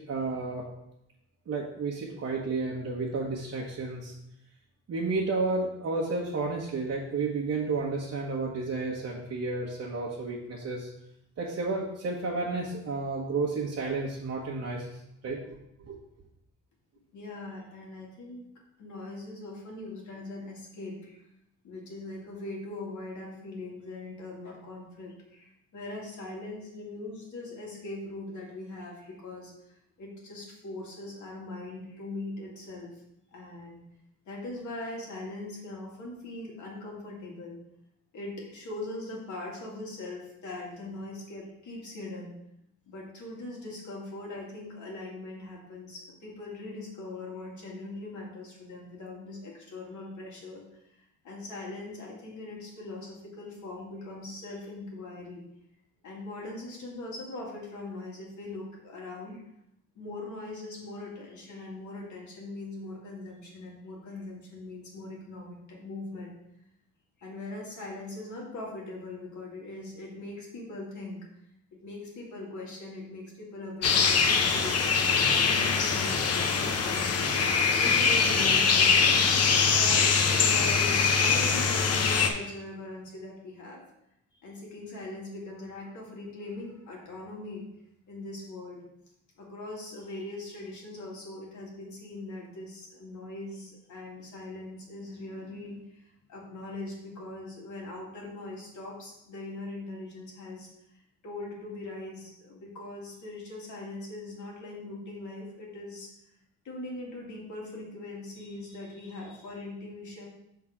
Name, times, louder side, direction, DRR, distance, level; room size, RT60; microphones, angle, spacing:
voice 1, 0.1-0.6 1.5-4.1 4.9-10.9 11.4-14.8 15.2-15.6 15.9-16.0, right 3 dB, 45° right, -3 dB, 1.2 m, -31 dB
voice 2, 17.1-18.4 18.8-21.3 21.6-33.0 33.3-33.8 34.3-37.6 38.1-42.3 42.9-50.6 51.2-55.4 56.0-59.4 59.9-66.3 67.2-71.2 71.7-77.1 77.8-79.1 79.6-83.8 84.4-87.6 88.1-88.8 89.4-100.7 100.9-106.1 106.6-110.3, left 2 dB, 65° left, -2 dB, 2.3 m, -41 dB
sound 1, 73.8-82.3, left 5 dB, 50° left, 0.8 m, -23 dB
7.1 x 3.9 x 4.9 m, 0.80 s
cardioid pair, 140°, 31 cm